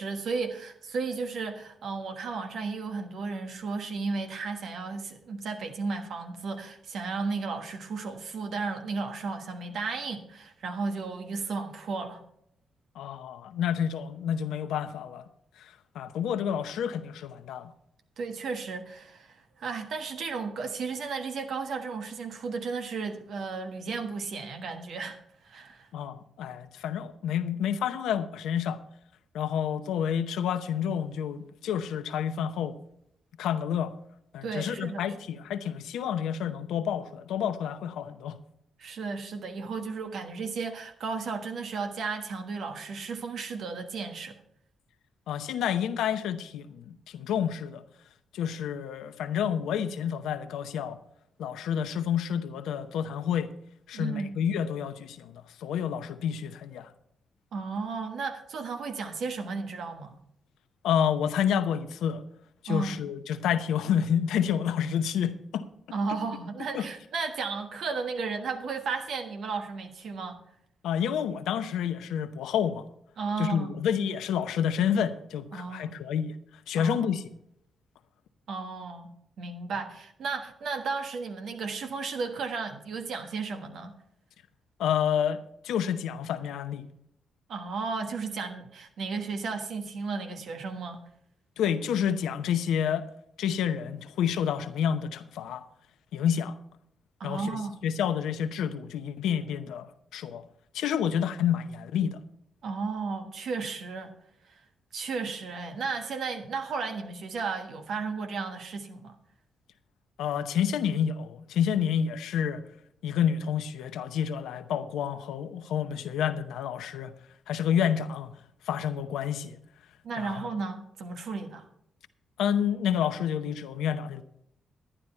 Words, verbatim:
是，所以所以就是，嗯、呃，我看网上也有很多人说，是因为他想要在北京买房子，想要那个老师出首付，但是那个老师好像没答应，然后就鱼死网破了。啊，那这种那就没有办法了啊。不过这个老师肯定是完蛋了。对，确实，哎，但是这种高，其实现在这些高校这种事情出的真的是呃屡见不鲜呀，感觉。啊，哎，反正没没发生在我身上。然后作为吃瓜群众就，就是茶余饭后看个乐儿，嗯，只对，是是的，还挺还挺希望这些事儿能多爆出来，多爆出来会好很多。是的，是的，以后就是我感觉这些高校真的是要加强对老师师风师德的建设。啊，现在应该是挺挺重视的，就是反正我以前所在的高校，老师的师风师德的座谈会是每个嗯。月都要举行的，所有老师必须参加。哦，那座谈会讲些什么，你知道吗？呃，我参加过一次，就嗯。是就是代替我代替我老师去。哦，那那讲课的那个人他不会发现你们老师没去吗？啊，因为我当时也是博后嘛，就是我哦自己也是老师的身份，就可还哦可以，学生不哦行。哦，明白。那那当时你们那个师风师的课上有讲些什么呢？呃，就是讲反面案例。哦，就是讲哪个学校性侵了哪个学生吗？对，就是讲这些这些人会受到什么样的惩罚影响，然后学学哦校的这些制度就一遍一遍的说。其实我觉得还蛮严厉的。哦，确实确实，哎，那现在那后来你们学校有发生过这样的事情吗？呃，前些年有，前些年也是一个女同学找记者来曝光和和我们学院的男老师，还是个院长发生过关系。那然然后，后呢？怎么处理的？嗯，那个老师就离职，我们院长就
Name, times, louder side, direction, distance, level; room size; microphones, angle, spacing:
voice 1, 0.0-12.2 18.2-25.2 25.4-25.9 34.4-35.1 38.8-44.4 53.9-54.3 57.5-60.2 62.7-63.0 65.9-70.4 73.2-73.8 75.5-75.9 76.7-77.1 78.5-84.0 87.5-91.0 97.2-97.8 102.6-104.2 104.9-109.2 120.0-121.7, right 4 dB, 70° right, 1.3 m, -34 dB
voice 2, 13.0-15.3 15.6-17.7 25.9-28.8 29.3-32.8 33.4-33.9 34.3-38.4 45.3-47.8 48.3-51.0 51.4-53.5 53.9-56.9 60.8-62.2 62.6-65.6 66.7-66.9 70.8-72.9 73.4-76.4 76.7-77.3 84.8-86.9 91.6-93.1 93.4-95.7 96.1-96.5 97.2-97.5 97.8-100.4 100.7-102.2 110.2-112.6 113.0-117.1 117.5-118.3 118.6-119.6 120.2-120.5 122.4-124.2, left 8 dB, 80° left, 0.7 m, -29 dB
11.5 x 10.0 x 4.4 m
supercardioid pair, 45°, 0 cm